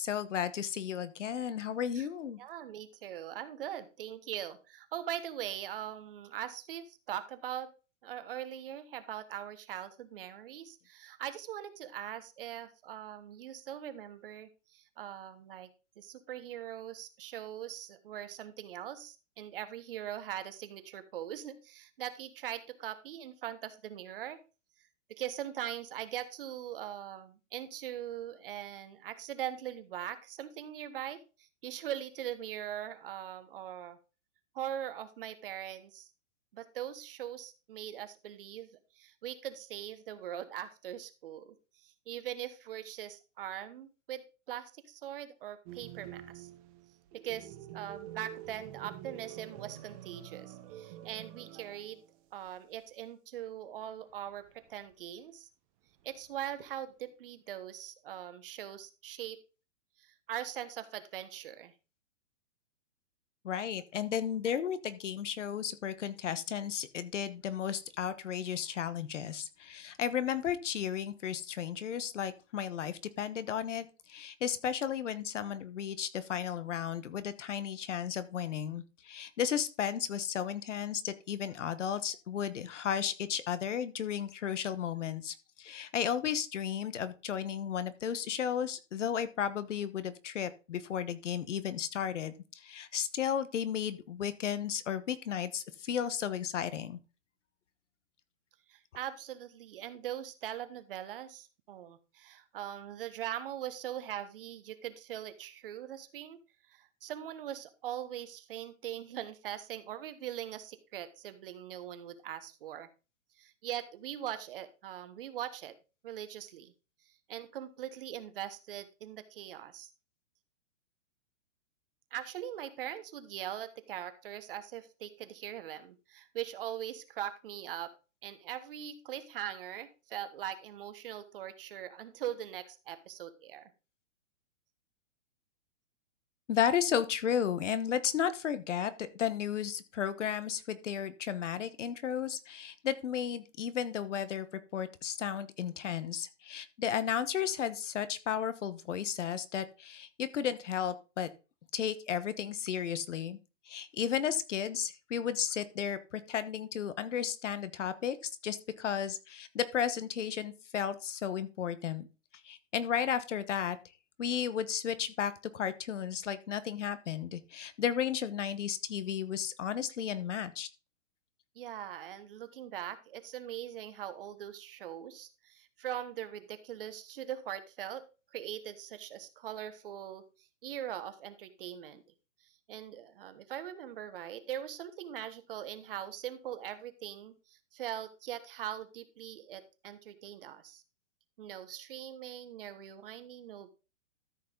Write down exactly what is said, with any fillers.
So glad to see you again. How are you? Yeah, me too. I'm good. Thank you. Oh, by the way, um, as we've talked about uh, earlier about our childhood memories, I just wanted to ask if um you still remember um like the superheroes shows were something else and every hero had a signature pose that we tried to copy in front of the mirror because sometimes I get to um into and accidentally whack something nearby, usually to the mirror um, or horror of my parents. But those shows made us believe we could save the world after school, even if we're just armed with plastic sword or paper mask. Because um, back then the optimism was contagious, and we carried um, it into all our pretend games. It's wild how deeply those um, shows shape our sense of adventure. Right. And then there were the game shows where contestants did the most outrageous challenges. I remember cheering for strangers like my life depended on it, especially when someone reached the final round with a tiny chance of winning. The suspense was so intense that even adults would hush each other during crucial moments. I always dreamed of joining one of those shows, though I probably would have tripped before the game even started. Still, they made weekends or weeknights feel so exciting. Absolutely. And those telenovelas, oh, um, the drama was so heavy you could feel it through the screen. Someone was always fainting, confessing, or revealing a secret sibling no one would ask for. Yet we watch it, um, we watch it religiously and completely invested in the chaos. Actually, my parents would yell at the characters as if they could hear them, which always cracked me up. And every cliffhanger felt like emotional torture until the next episode aired. That is so true. And let's not forget the news programs with their dramatic intros that made even the weather report sound intense. The announcers had such powerful voices that you couldn't help but take everything seriously. Even as kids, we would sit there pretending to understand the topics just because the presentation felt so important. And right after that, we would switch back to cartoons like nothing happened. The range of nineties T V was honestly unmatched. Yeah, and looking back, it's amazing how all those shows, from the ridiculous to the heartfelt, created such a colorful era of entertainment. And um, if I remember right, there was something magical in how simple everything felt, yet how deeply it entertained us. No streaming, no rewinding, no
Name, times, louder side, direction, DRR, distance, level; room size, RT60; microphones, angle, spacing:
voice 1, 0.0-2.4 63.4-97.0 136.5-144.5 144.7-151.3 151.7-153.4 153.7-162.1 162.4-163.8 164.2-170.7, left 9 dB, 70° left, 14 dB, 1.3 m, -34 dB
voice 2, 2.4-7.7 8.0-15.7 16.0-24.4 25.1-31.2 31.6-34.0 34.5-36.1 36.5-38.7 39.0-41.5 41.8-46.5 47.1-52.0 52.3-55.5 56.0-59.4 60.0-61.7 98.7-106.4 106.7-112.9 113.4-115.8 116.0-116.7 117.3-119.9 122.1-127.9 128.2-133.7 171.5-178.1 178.3-180.2 180.6-182.0 182.7-190.8 191.4-193.7, right 11 dB, 45° right, 11 dB, 1.2 m, -41 dB
sound 1, 45.7-52.2 52.5-52.6 54.3-54.9 56.0-56.7, right 12 dB, 25° right, 1.1 m, -47 dB
13.0 x 5.7 x 3.9 m, 0.32 s
hypercardioid pair, 155°, 37 cm